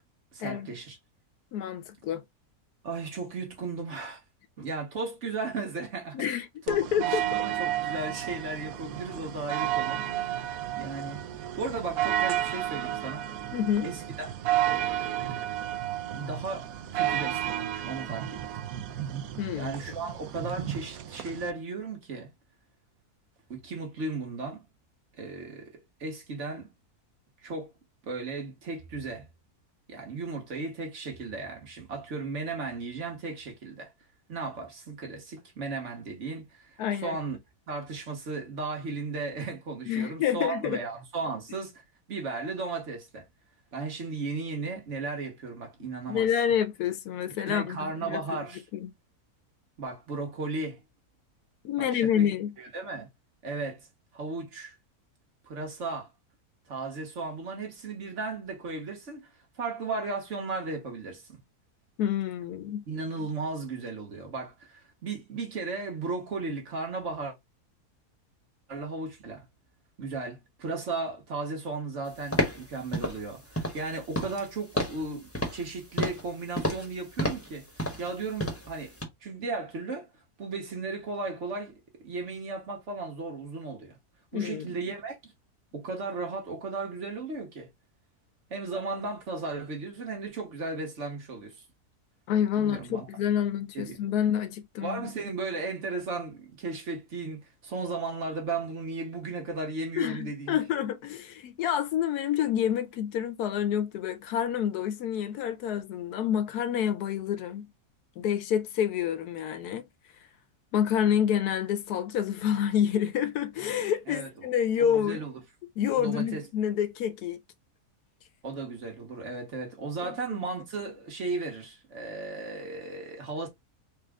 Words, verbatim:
sertleşir. Mantıklı. Ay çok yutkundum. Ya tost güzel mesela. Tost dışında da çok güzel şeyler yapabiliriz. O da ayrı konu. Yani bu arada bak çok güzel bir şey söyleyeyim sana. Hı hı. Eskiden daha kötü beslenmiş. Onu fark ettim. Hı. Yani şu an o kadar çeşitli şeyler yiyorum ki ki mutluyum bundan. Ee, eskiden çok böyle tek düze. Yani yumurtayı tek şekilde yermişim. Atıyorum menemen yiyeceğim tek şekilde. Ne yaparsın? Klasik menemen dediğin Aynen. soğan tartışması dahilinde konuşuyorum. Soğanlı veya soğansız, biberli, domatesli. Ben şimdi yeni yeni neler yapıyorum bak Neler inanamazsın. yapıyorsun mesela? Üstüne karnabahar, bak brokoli, bak şaka Menemeni. gibi değil mi? Evet, havuç, pırasa, taze soğan bunların hepsini birden de koyabilirsin. Farklı varyasyonlar da yapabilirsin. Hmm. İnanılmaz güzel oluyor. Bak bir, bir kere brokolili, karnabaharlı havuç bile güzel. Pırasa, taze soğanlı zaten mükemmel oluyor. Yani o kadar çok ıı, çeşitli kombinasyonlu yapıyorum ki. Ya diyorum hani çünkü diğer türlü bu besinleri kolay kolay yemeğini yapmak falan zor, uzun oluyor. Bu şekilde Hmm. yemek o kadar rahat, o kadar güzel oluyor ki. Hem zamandan tasarruf ediyorsun hem de çok güzel beslenmiş oluyorsun. Ay valla Bilmiyorum çok bana. güzel anlatıyorsun. Ben de Var mı acıktım. senin böyle enteresan keşfettiğin son zamanlarda ben bunu niye bugüne kadar yemiyorum dediğin bir şey? Ya aslında benim çok yemek kültürüm falan yoktu. Böyle karnım doysun yeter tarzında. Makarnaya bayılırım. Dehşet seviyorum yani. Makarnayı genelde salçalı falan yerim. Evet o, Üstüne o güzel yoğurt. olur. Yoğurdun Domates üstüne de kekik. o da güzel olur. Evet evet. O zaten mantı şeyi verir. Ee, havasını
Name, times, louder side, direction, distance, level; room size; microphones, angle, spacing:
voice 1, 0.3-1.0 2.8-4.2 4.6-10.4 10.7-11.2 11.6-13.3 13.8-14.3 14.6-15.5 16.1-18.4 19.6-22.3 23.5-24.7 25.2-26.7 27.4-27.7 28.0-29.3 29.9-33.9 34.3-37.4 37.7-41.8 42.1-43.3 43.7-46.3 47.4-48.6 49.8-50.8 51.8-53.1 53.4-53.9 54.1-54.7 55.4-56.1 56.7-59.3 59.6-61.4 62.9-67.3 68.7-69.4 70.0-79.0 79.2-80.1 80.4-84.0 84.3-85.3 85.7-87.7 88.5-91.6 92.5-93.1 93.7-94.0 94.8-100.6 114.1-114.5 114.8-115.4 115.9-116.4 118.4-123.5, right 3 dB, 50° right, 1.6 m, -35 dB
voice 2, 1.5-2.2 6.1-7.2 13.5-13.9 19.4-19.7 36.8-37.2 39.9-40.8 46.1-48.2 48.7-48.9 51.6-52.5 62.0-62.8 84.3-84.7 92.3-95.1 100.0-107.7 108.2-109.8 110.7-115.2 115.8-117.4 120.0-120.4, left 9 dB, 80° left, 1.1 m, -28 dB
sound 1, 6.7-21.5, right 12 dB, 70° right, 1.0 m, -32 dB
sound 2, 72.3-72.6 72.9-73.2 73.6-73.8 74.1-74.5 74.8-75.0 75.3-75.7 76.0-76.3 76.6-76.9 77.2-77.5 77.8-78.1 78.4-78.7 79.0-79.1, equal, 10° left, 1.2 m, -30 dB
4.2 x 2.4 x 3.5 m
omnidirectional pair, 1.6 m